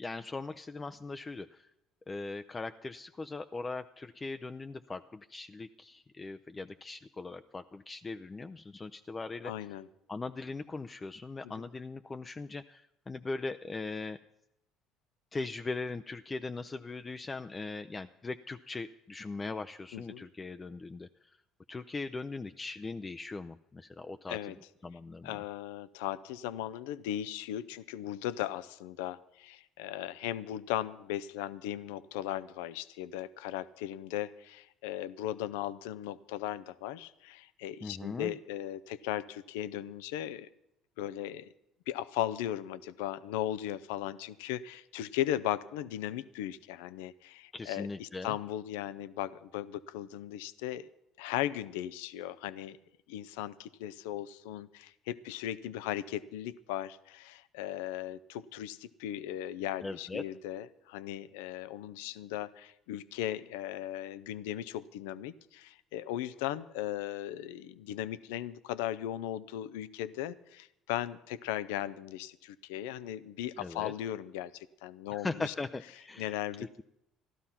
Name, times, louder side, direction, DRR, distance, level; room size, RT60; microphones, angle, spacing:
voice 1, 0.0-1.7 2.1-9.5 10.1-14.2 15.3-21.1 21.7-24.4 24.8-25.4 37.8-38.3 47.5-48.3 59.8-60.2 73.6-73.9 75.1-76.8, left 3 dB, 25° left, 8 dB, 0.5 m, -40 dB
voice 2, 9.4-9.9 11.4-11.6 19.9-20.2 24.3-24.6 25.2-40.5 41.0-41.5 41.9-50.9 51.2-52.8 53.1-75.5 76.2-76.8, left 12 dB, 85° left, 16 dB, 0.5 m, -37 dB
13.5 x 12.0 x 5.7 m, 0.81 s
supercardioid pair, 70°, 0 cm